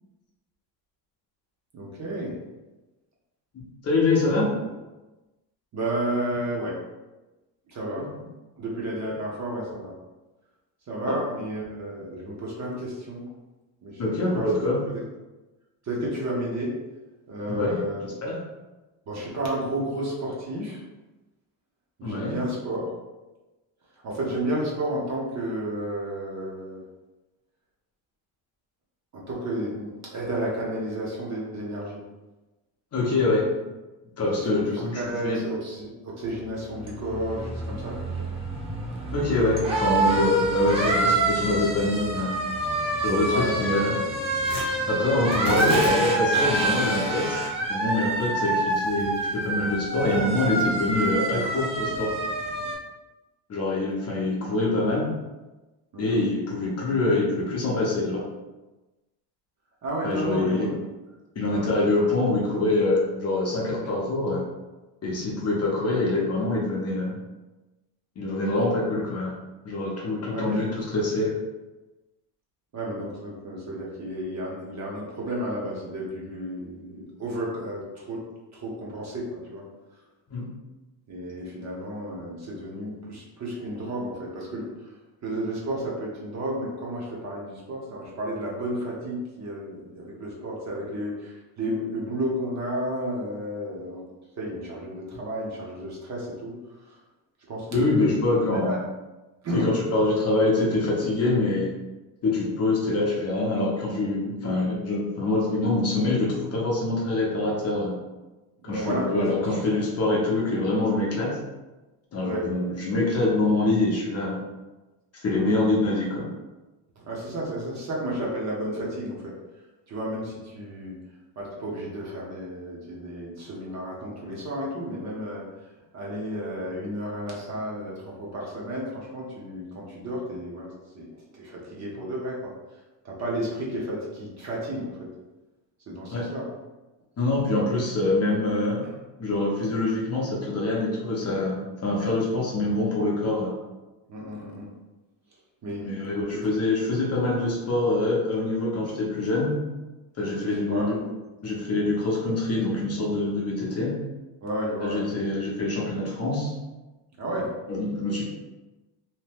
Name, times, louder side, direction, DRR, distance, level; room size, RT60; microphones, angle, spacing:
voice 1, 1.7-2.4 4.1-4.4 5.7-6.8 7.7-8.0 8.6-9.9 10.9-13.3 13.8-14.5 14.9-15.0 15.8-16.8 17.3-18.1 19.1-20.8 22.0-22.9 24.0-26.8 29.1-32.0 34.3-38.3 43.3-43.9 45.5-45.8 55.9-56.2 59.8-60.7 61.5-61.7 70.3-71.1 72.7-78.2 78.5-79.6 81.1-84.9 85.2-94.0 94.4-96.6 96.8-97.0 97.5-98.1 98.5-98.8 99.4-99.7 108.6-109.5 109.7-109.8 112.2-112.4 115.3-115.5 117.0-119.3 119.9-121.0 121.4-125.5 125.9-132.5 133.0-135.0 135.9-136.5 137.7-138.0 138.8-138.9 144.1-144.7 145.6-146.0 150.4-150.9 154.4-155.0 157.2-157.5, right 1 dB, 40° right, -4 dB, 0.8 m, -32 dB
voice 2, 3.8-4.5 7.9-8.1 9.0-9.1 11.1-11.2 14.0-14.8 17.5-17.8 18.2-18.4 22.0-22.4 32.9-33.6 34.2-35.4 39.1-42.3 43.0-44.0 44.9-47.4 47.7-52.1 53.5-55.1 56.0-58.2 60.0-60.7 61.4-64.4 65.0-67.2 68.2-69.3 69.7-71.3 80.3-80.4 97.7-98.8 99.5-101.7 102.2-107.9 108.6-111.4 112.1-114.4 115.1-116.3 136.1-136.3 137.2-138.8 139.2-143.5 145.8-149.5 150.2-151.0 151.4-153.9 154.8-156.5 157.7-158.2, left 2 dB, 35° left, -4 dB, 0.7 m, -25 dB
sound 1, 36.3-52.7, right 2 dB, 15° right, 0.4 m, -27 dB
Tearing, 44.4-52.8, equal, 55° right, 1.1 m, -39 dB
2.8 x 2.2 x 3.4 m, 1.1 s
cardioid pair, 140°, 44 cm